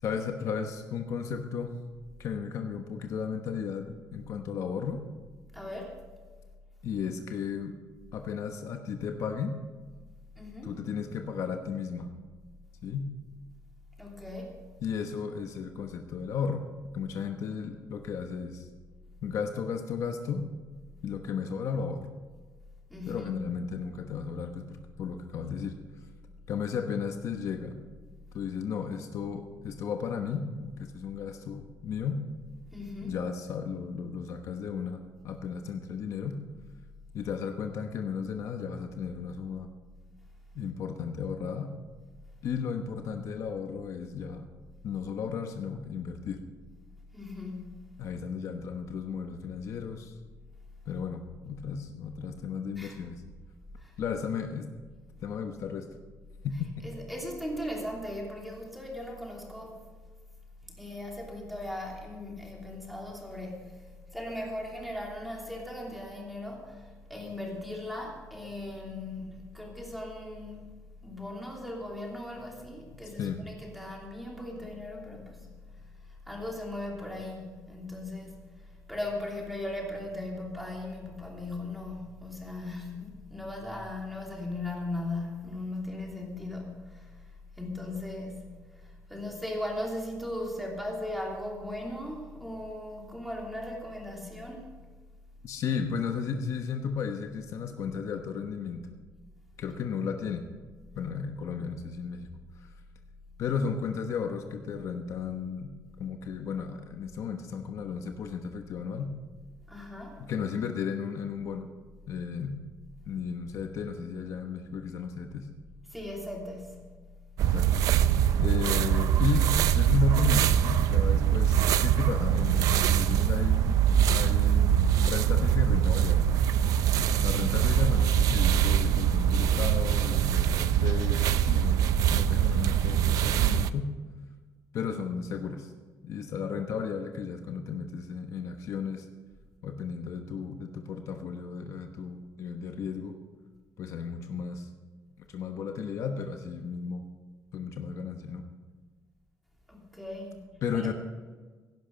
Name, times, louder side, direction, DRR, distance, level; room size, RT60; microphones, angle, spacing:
voice 1, 0.0-1.7 2.2-5.0 6.8-7.8 8.1-9.6 10.6-12.1 12.8-13.1 14.8-16.6 16.9-18.7 19.2-20.4 21.0-22.1 23.1-25.8 26.5-27.8 28.3-32.2 33.0-35.0 35.2-36.4 37.1-39.7 40.5-41.7 42.4-44.5 44.8-46.4 48.0-50.1 50.9-53.2 54.0-54.7 55.2-55.9 56.4-56.7 73.2-73.4 95.4-98.9 99.6-100.5 100.9-102.3 102.6-102.7 103.4-105.7 106.0-109.1 110.2-111.7 112.1-112.6 113.0-115.5 117.4-117.8 118.4-123.6 124.1-126.3 127.2-133.9 134.7-135.7 136.0-139.1 139.6-143.2 143.8-144.7 145.2-147.0 147.5-148.5 150.6-150.9, left 6 dB, 60° left, 5 dB, 1.1 m, -34 dB
voice 2, 5.5-6.0 10.4-10.8 14.0-14.6 22.9-23.4 32.7-33.2 47.1-47.7 52.8-53.0 53.8-53.9 56.8-59.8 60.7-63.8 64.1-70.7 71.0-75.5 76.1-78.4 78.9-87.1 87.6-94.8 109.7-110.2 115.9-116.9 127.2-127.6 149.7-150.5 150.7-150.9, left 1 dB, ahead, -1 dB, 2.9 m, -38 dB
sound 1, 117.4-133.7, right 10 dB, 80° right, 0.6 m, -23 dB
16.5 x 11.5 x 5.2 m, 1.4 s
cardioid pair, 155°, 6 cm